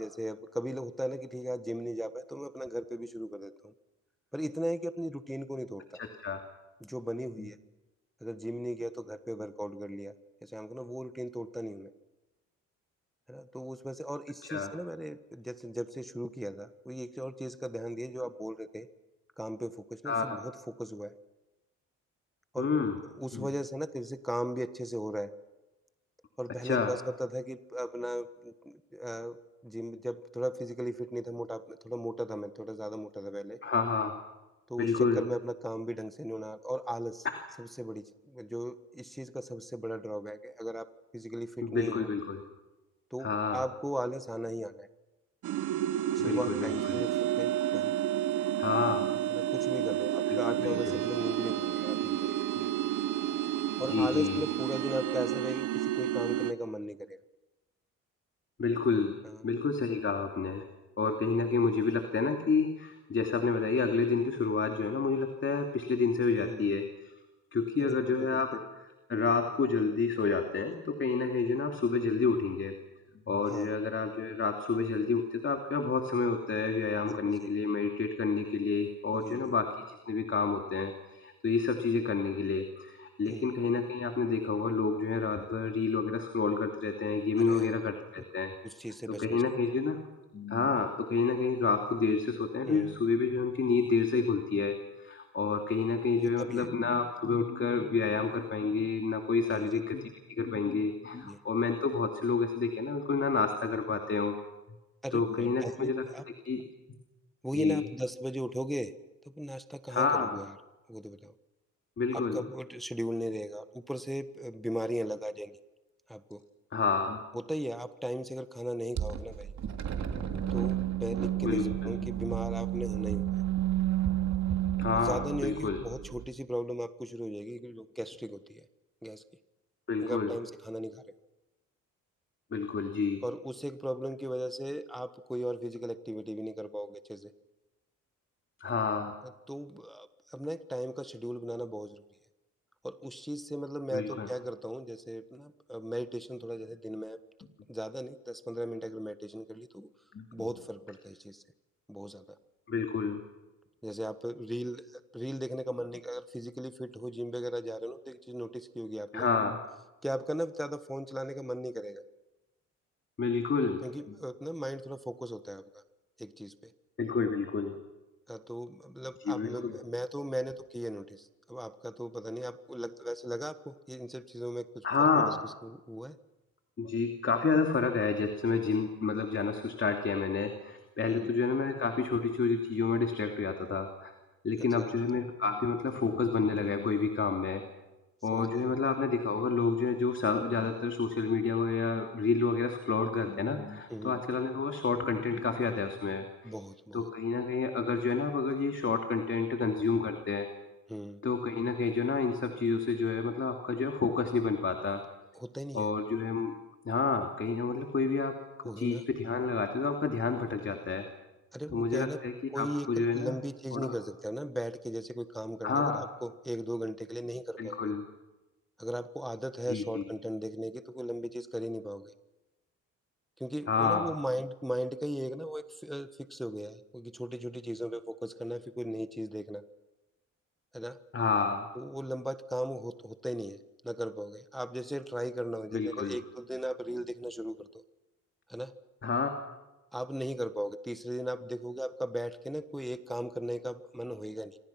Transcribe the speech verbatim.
जैसे अब कभी लोग होता है ना कि ठीक है आज जिम नहीं जा पाए, तो मैं अपना घर पे भी शुरू कर देता हूँ। पर इतना है कि अपनी रूटीन को नहीं तोड़ता, अच्छा, अच्छा। जो बनी हुई है। अगर जिम नहीं गया तो घर पे वर्कआउट कर लिया या शाम को ना वो रूटीन तोड़ता नहीं हूँ मैं। है ना? तो उस वजह से और इस चीज़ से ना अच्छा। मैंने जैसे जब से शुरू किया था, कोई एक और चीज़ का ध्यान दिया जो आप बोल रहे थे, काम पे फ़ोकस ना हाँ, उससे बहुत हाँ। फ़ोकस हुआ है। और हुँ, उस हुँ। वजह से ना जैसे काम भी अच्छे से हो रहा है। और पहले अच्छा। तो ऐसा होता था कि अपना अ, जिम जब थोड़ा फ़िज़िकली फ़िट नहीं था, मोटा थोड़ा मोटा था मैं, थोड़ा ज़्यादा मोटा था पहले। हाँ, हाँ। तो उस चक्कर में बिल्कुल। अपना काम भी ढंग से नहीं होना और आलस सबसे बड़ी चीज़ जो इस चीज़ का सबसे बड़ा ड्रॉबैक है। अगर आप फ़िज़िकली फ़िट नहीं बिल्कुल, हो, बिल्कुल। तो हाँ। आपको आलस आना ही आना है। सुबह आप टाइम से बिल्कुल, नहीं उठ सकते, वही, बिल्कुल। है ना? हाँ। कुछ भी कर लो, आपका बिल्कुल, आठ नौ बजे से पहले बिल्कुल। नींद नहीं खुलेगी अगर आप फ़िज़िकली फ़िट नहीं हो। और जी, आलस में पूरा जी। दिन आपका ऐसा रहेगा कि किसी कोई काम करने का मन नहीं करेगा। बिल्कुल, हाँ, बिल्कुल सही कहा आपने और कहीं न कहीं मुझे भी लगता है ना कि जैसा आपने बताया अगले दिन की शुरुआत जो है ना मुझे लगता है पिछले दिन से हो जाती है। हुँ। क्योंकि अगर बिल्कुल, जो है बिल्कुल आप सही। रात को जल्दी सो जाते हैं, तो कहीं न कहीं जो है ना आप सुबह जल्दी उठेंगे और जो हाँ, है अगर आप जो है रात सुबह जल्दी उठते हैं तो आपके पास बहुत समय होता है व्यायाम बिल्कुल करने के सही। लिए, मेडिटेट करने के लिए और जो है ना हुँ, बाकी जितने भी काम होते हैं, तो ये सब चीज़ें करने के लिए। लेकिन हुँ। कहीं न कहीं आपने देखा होगा लोग जो है रात भर रील वगैरह स्क्रॉल करते रहते हैं, गेमिंग अरे हाँ, वगैरह करते बिल्कुल, रहते हैं। उस चीज़ से तो बचना कहीं न चाहिए। कहीं जो है ना हाँ, तो कहीं न कहीं रात को देर से सोते हैं, फिर हुँ, सुबह भी जो है उनकी नींद देर से ही खुलती है। और कहीं न कहीं जो है होता भी है। मतलब ना आप सुबह उठकर व्यायाम कर पाएँगे, ना कोई शारीरिक गतिविधि कर पाएँगे जी। और मैंने तो बहुत से लोग ऐसे देखे हैं ना बिल्कुल ना नाश्ता कर पाते हो। अरे! तो कहीं न कहीं मुझे ऐसे लगता आप है कि वही है ना, आप जी। दस बजे उठोगे, तो फिर नाश्ता कहाँ हाँ, करोगे यार? वो तो बताओ। बिल्कुल। आपका वो ट शेड्यूल नहीं रहेगा, ऊपर से अ, बीमारियाँ लग आ जाएँगी आपको। हाँ, होता ही है, आप टाइम से अगर खाना नहीं खाओगे ना भाई, तो मैं लिख के दे सकता हूँ कि बिल्कुल। बीमार आपने होना ही होना है। ज़्यादा हाँ, नहीं होगी, बिल्कुल, बहुत छोटी-सी प्रॉब्लम आपको शुरू हो जाएगी कि जो गैस्ट्रिक होती है, गैस की, अगर आप बिल्कुल, टाइम से खाना नहीं खा रहे हो। बिल्कुल, जी। और उस एक प्रॉब्लम की वजह से आप कोई और फिज़िकल एक्टिविटी भी नहीं कर पाओगे अच्छे से। हाँ, अ, तो अ, अपना एक टाइम का शेड्यूल बनाना बहुत ज़रूरी है। और उस चीज़ से मतलब मैं तो बिल्कुल। क्या करता हूँ जैसे ना अ, मेडिटेशन थोड़ा जैसे दिन में ज़्यादा नहीं दस पंद्रह मिनट अगर मेडिटेशन कर ली तो बहुत फ़र्क पड़ता है इस चीज़ से, बहुत ज़्यादा। बिल्कुल, जैसे आप रील रील देखने का मन नहीं अगर फिज़िकली फिट हो, जिम वगैरह जा रहे हो ना, तो एक चीज़ नोटिस की होगी आपने हाँ, कि आपका ना ज़्यादा फ़ोन चलाने का मन नहीं करेगा। बिल्कुल, क्योंकि अ, ना माइंड थोड़ा फ़ोकस होता है आपका एक चीज़ पे। बिल्कुल, बिल्कुल। हाँ, तो मतलब जी, अब मैं बिल्कुल। मैं तो मैंने तो की है नोटिस। अब आपका तो पता नहीं आपको लग वैसे लगा आपको कि इन सब चीज़ों में कुछ फ़र्क हाँ। महसूस हु हुआ है? जी, काफ़ी ज़्यादा फ़र्क आया है जब से मैं जिम मतलब जाना स स्टार्ट किया मैंने। पहले तो जो है ना मैं काफ़ी छोटी-छोटी चीज़ों में डिस्ट्रैक्ट हो जाता था। लेकिन अच्छा, अब जो है मेरा काफ़ी मतलब फ़ोकस बनने लगा है कोई भी काम में। समझ और जो है गया। मतलब आपने देखा होगा लोग जो है जो सा ज़्यादातर सोशल मीडिया वगैरह या रील वगैरह स्क्रॉल करते हैं ना, हुँ, तो हुँ। आजकल आपने देखा होगा शॉर्ट कंटेंट काफ़ी आता है उसमें। बहुत, तो बहुत। कहीं न कहीं अगर जो है ना आप अगर ये शॉर्ट कंटेंट कंज़्यूम करते हैं, हुँ, तो कहीं न कहीं जो है ना इन सब चीज़ों से जो है मतलब आपका जो है फ़ोकस नहीं बन पाता। होता ही नहीं है। और जो है हाँ, कहीं न मतलब कोई भी आप वही चीज़ ना। पे ध्यान लगाते हो तो आपका ध्यान भटक जाता है। अरे तो वो मुझे क्या है ना, लगता है कि कोई आपको एक जो है ना लंबी चीज़ नहीं थोड़ा कर सकता ना बैठ के जैसे कोई काम करना है अगर हाँ, आपको एक दो घंटे के लिए नहीं कर पाओगे। बिल्कुल। अगर आपको आदत है जी, शॉर्ट जी। कंटेंट देखने की तो कोई लंबी चीज़ कर ही नहीं पाओगे। क्योंकि वो ना वो हाँ, माइंड माइंड का ही एक ना वो एक फि अ, फिक्स हो गया है क्योंकि छोटी-छोटी चीज़ों पे फ़ोकस करना है फिर कोई नई चीज़ देखना, है ना? हाँ, तो वो लंबा काम हो होता ही नहीं है, ना कर पाओगे। आप जैसे ट्राई करना हो जैसे अगर बिल्कुल। एक दो दिन आप रील देखना शुरू कर दो, है ना? हाँ, आप नहीं कर पाओगे, तीसरे दिन आप देखोगे आपका बैठ के ना कोई एक काम करने का मन होएगा नहीं।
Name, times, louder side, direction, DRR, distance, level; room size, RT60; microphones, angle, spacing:
voice 1, 0.0-3.7 4.3-6.0 6.8-7.6 8.2-10.1 10.4-11.9 13.3-18.9 19.4-21.1 22.5-22.7 23.2-25.3 26.4-29.4 29.6-33.6 34.7-37.3 37.6-40.9 41.1-42.1 43.1-44.9 46.1-47.9 49.3-52.7 53.8-57.2 59.2-59.3 66.4-66.7 67.8-68.3 73.5-73.7 77.0-77.5 79.1-79.5 83.3-83.5 87.4-87.8 88.2-88.3 88.6-89.6 92.7-93.0 96.2-96.7 99.4-99.7 101.2-101.4 105.0-106.2 107.4-108.9 109.2-110.5 110.9-111.3 112.1-115.6 116.1-116.4 117.3-119.5 120.5-123.2 125.0-128.6 129.0-129.2 130.0-131.0 133.2-137.3 139.5-142.0 142.8-147.2 147.7-149.9 150.3-151.4 151.9-152.2 153.8-159.3 160.0-162.0 163.8-165.8 166.2-166.7 168.3-175.4 175.6-176.2 181.0-181.4 184.6-184.9 188.3-188.8 193.9-194.2 196.4-197.0 200.9-201.2 205.4-205.9 208.6-209.0 211.5-212.2 212.5-217.8 218.8-222.1 223.4-229.6 230.7-231.0 231.7-233.6 233.8-237.7 238.5-238.7 239.9-244.6, equal, ahead, 10 dB, 1.4 m, -37 dB
voice 2, 6.0-6.4 14.5-14.7 20.0-20.4 22.6-23.0 23.3-23.5 26.6-26.9 33.6-34.1 34.8-35.2 37.2-37.4 41.6-42.4 43.2-43.6 46.2-47.0 48.6-49.1 50.3-51.0 53.9-54.4 58.6-60.6 61.0-67.1 67.5-72.7 73.3-88.5 89.1-90.0 90.3-100.1 100.4-104.3 105.1-106.0 106.4-106.6 107.5-107.9 109.9-110.4 112.0-112.4 116.7-117.2 121.4-122.0 124.8-125.8 129.9-130.3 132.5-133.2 138.6-139.1 143.9-144.3 150.1-150.2 152.7-153.2 159.1-159.6 163.2-164.1 167.0-167.7 169.2-169.8 174.8-175.4 176.8-184.1 184.4-187.6 188.2-196.5 196.9-200.5 201.2-205.0 205.7-206.6 206.8-208.4 208.8-211.1 211.7-213.3 213.7-213.9 215.6-216.0 217.6-218.0 219.7-220.0 223.7-224.1 231.1-231.7 235.7-236.2 239.0-239.3, left 4 dB, 40° left, 5 dB, 2.8 m, -29 dB
sound 1, 45.4-56.5, right 12 dB, 85° right, 1.2 m, -31 dB
sound 2, 119.0-126.3, right 12 dB, 65° right, 3.0 m, -31 dB
28.5 x 24.5 x 5.9 m, 1.0 s
cardioid pair, 90°, 30 cm